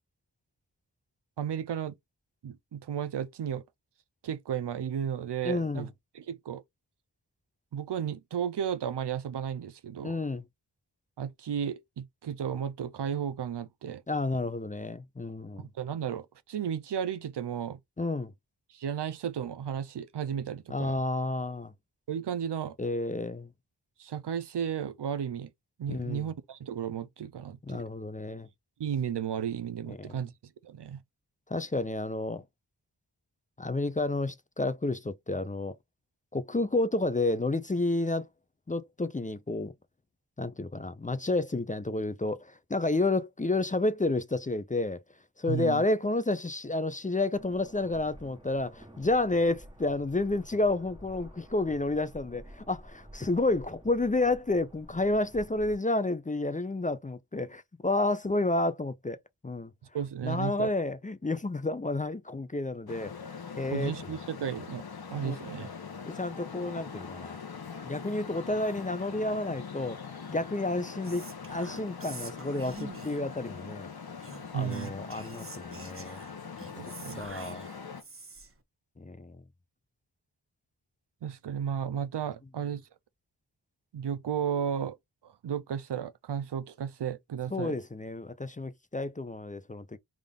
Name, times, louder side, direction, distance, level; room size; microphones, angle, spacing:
voice 1, 1.4-1.9 2.4-3.6 4.2-5.9 6.1-6.6 7.7-10.2 11.2-14.0 15.6-17.8 18.7-21.0 22.1-22.8 24.0-25.5 25.8-27.8 28.8-30.3 30.6-31.0 45.5-45.8 59.9-60.7 63.7-65.7 74.5-74.9 76.8-77.2 81.2-82.8 83.9-85.0 85.2-87.8, right 8 dB, 90° right, 0.6 m, -34 dB
voice 2, 5.4-5.9 10.0-10.4 14.1-15.7 18.0-18.3 20.7-21.7 22.8-23.5 25.9-26.3 27.7-28.5 29.9-30.2 31.5-32.4 33.6-35.8 36.3-38.3 38.7-39.7 40.4-45.0 45.4-59.2 59.4-59.7 60.2-63.1 63.6-63.9 65.2-65.7 66.0-67.4 67.8-70.0 70.3-73.9 74.5-76.2 77.2-77.6 79.0-79.4 87.5-90.0, left 2 dB, 20° left, 0.4 m, -30 dB
sound 1, 47.3-55.8, equal, 15° right, 1.1 m, -51 dB
Traffic noise roadway noise, 62.9-78.0, left 6 dB, 65° left, 0.9 m, -42 dB
Whispering, 71.0-73.3 74.2-78.6, right 3 dB, 35° right, 0.8 m, -46 dB
3.6 x 2.4 x 3.4 m
wide cardioid pair, 55°, 40 cm